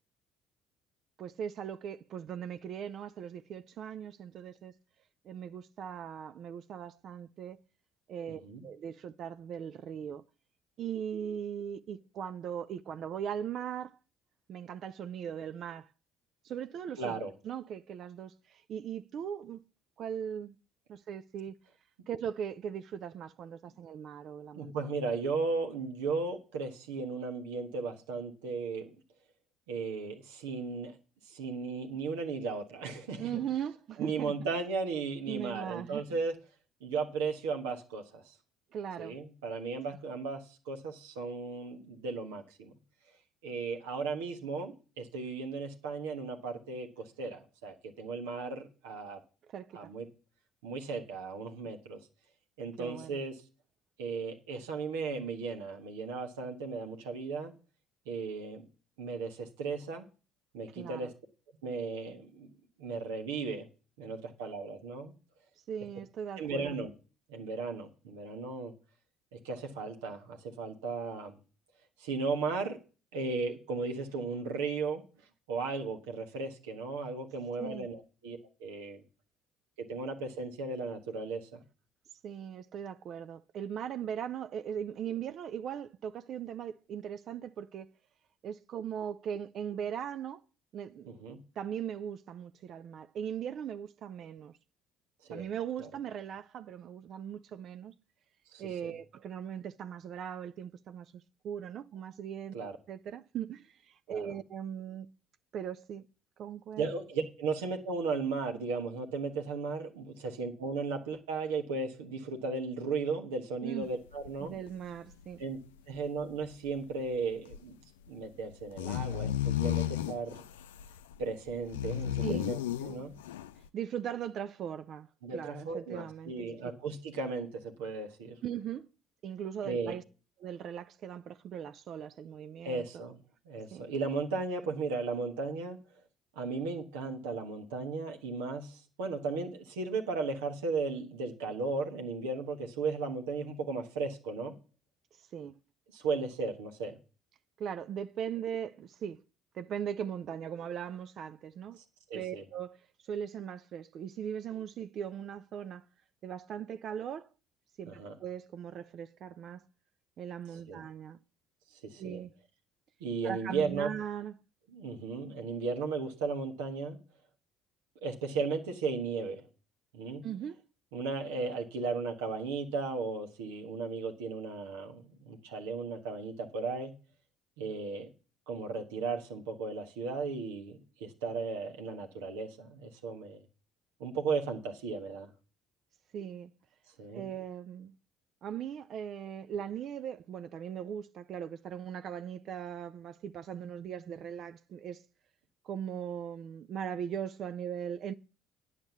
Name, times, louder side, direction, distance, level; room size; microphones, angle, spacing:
voice 1, 1.2-4.7 5.2-7.6 8.1-10.2 10.8-14.0 14.5-15.9 16.4-17.2 17.4-19.6 20.0-20.5 20.9-21.6 22.1-24.7 33.2-34.4 35.3-36.2 38.7-39.2 49.5-49.9 52.8-53.2 60.7-61.1 65.7-66.7 77.6-77.9 82.2-87.9 88.4-90.4 90.7-91.2 91.6-94.5 95.3-97.9 98.6-102.5 102.9-105.1 105.5-106.1 106.4-106.9 113.6-113.9 114.4-115.4 122.2-122.5 123.7-126.5 128.4-128.9 129.2-130.0 130.4-132.9 133.7-133.8 145.2-145.6 147.6-149.2 149.5-151.8 152.1-152.8 153.0-155.8 156.2-157.3 157.8-159.6 160.2-161.2 162.0-162.3 163.2-164.4 170.2-170.6 186.1-186.5 187.1-187.9 188.4-195.0 195.6-198.1, right 9 dB, 55° right, 0.5 m, -39 dB
voice 2, 8.3-8.7 17.0-17.3 24.5-28.9 29.7-30.9 31.3-33.3 34.0-36.3 36.8-38.4 39.0-42.7 43.4-49.2 49.7-50.1 50.6-52.0 52.6-53.4 54.0-57.5 58.1-58.6 59.0-60.0 60.5-61.1 61.6-62.5 62.8-63.7 64.0-65.1 66.4-66.9 67.3-68.7 69.3-71.4 72.0-72.8 73.1-75.0 75.5-79.0 79.8-81.6 91.1-91.4 95.3-95.4 98.5-98.9 102.5-102.8 104.1-104.3 106.8-114.5 115.4-115.6 115.9-117.8 118.1-120.4 121.2-123.1 125.2-128.3 129.6-129.9 132.6-133.2 133.4-135.8 136.3-144.6 145.9-147.0 151.8-151.9 152.1-152.4 157.9-158.1 160.7-160.8 161.8-162.2 163.0-163.9 164.7-167.0 168.0-169.5 169.9-170.3 170.9-176.9 177.6-178.1 178.5-183.4 184.0-185.3 187.0-187.3, right 4 dB, 80° right, 1.4 m, -36 dB
sound 1, 114.1-114.3 114.6-114.7 115.1-115.2 115.6-115.7 116.2-116.3 116.4-116.8 117.5-117.6 118.1-118.2 118.5-123.7, left 11 dB, 85° left, 0.4 m, -34 dB
8.9 x 6.5 x 7.1 m
hypercardioid pair, 60°, 0 cm